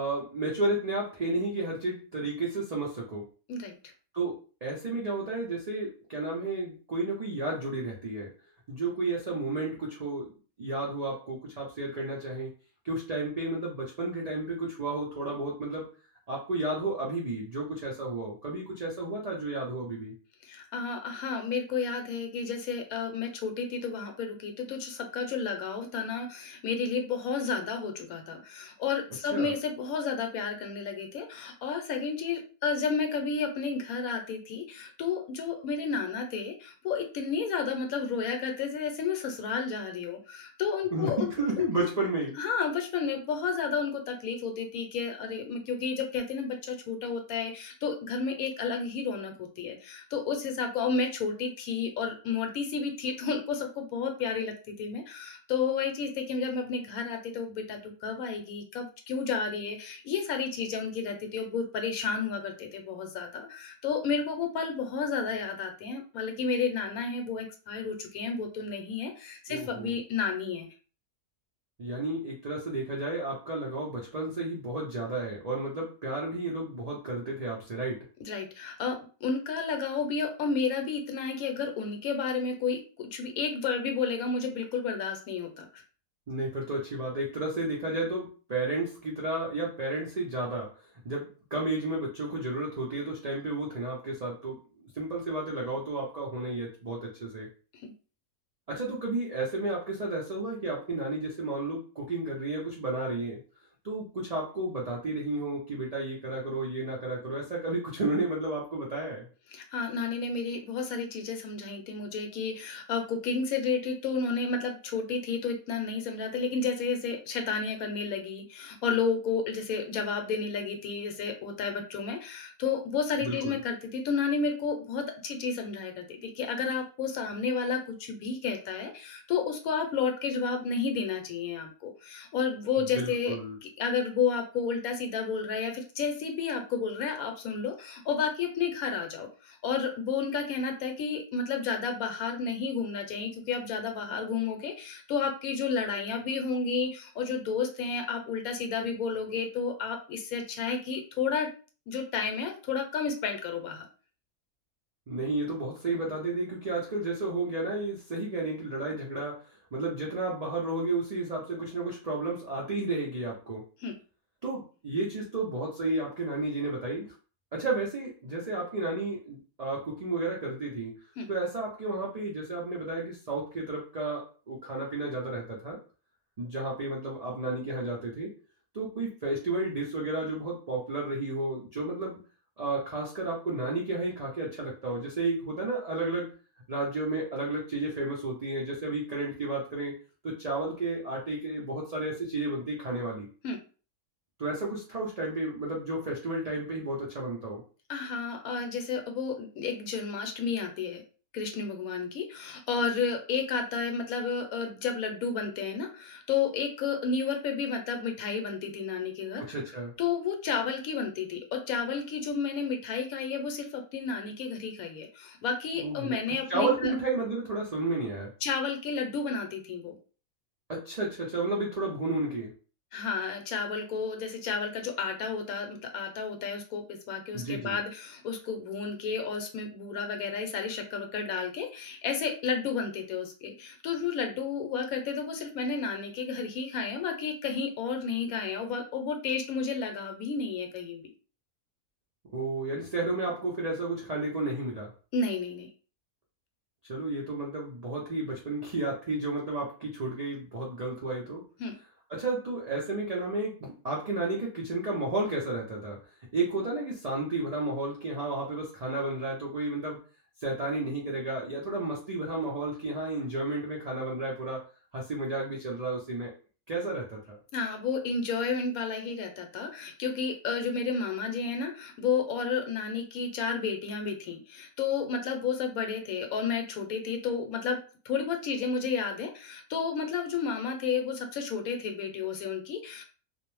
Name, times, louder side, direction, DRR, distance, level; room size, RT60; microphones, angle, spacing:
voice 1, 0.0-3.2 4.1-4.3 4.6-8.3 8.7-10.3 10.6-12.5 12.8-15.9 16.3-20.1 29.3-29.5 40.9-42.4 69.5-69.9 71.8-78.0 86.3-90.7 91.0-94.6 94.8-97.5 98.7-103.4 103.8-109.3 123.2-123.6 132.9-133.6 155.1-159.4 159.7-163.6 164.4-167.1 167.5-170.9 171.3-175.8 176.4-178.3 178.7-182.2 182.6-186.3 186.7-189.9 190.2-193.3 194.4-197.6 209.4-209.9 215.8-218.3 220.7-222.5 227.3-227.8 242.3-244.9 246.9-251.4 252.1-256.0 256.3-260.0 260.4-264.6 264.9-266.3 266.7-267.4, right 2 dB, 65° right, -3 dB, 0.3 m, -32 dB
voice 2, 20.4-41.3 41.6-41.7 42.4-70.7 78.2-85.8 97.8-97.9 109.5-133.4 133.6-151.5 151.9-153.9 163.8-164.0 171.2-171.3 193.4-193.6 197.9-201.0 201.3-209.6 210.0-216.9 218.4-220.0 222.9-241.1 245.1-245.7 251.6-251.7 267.5-277.8 278.0-283.0, left 5 dB, 80° left, 4 dB, 1.1 m, -31 dB
2.5 x 2.1 x 3.1 m, 0.38 s
omnidirectional pair, 1.5 m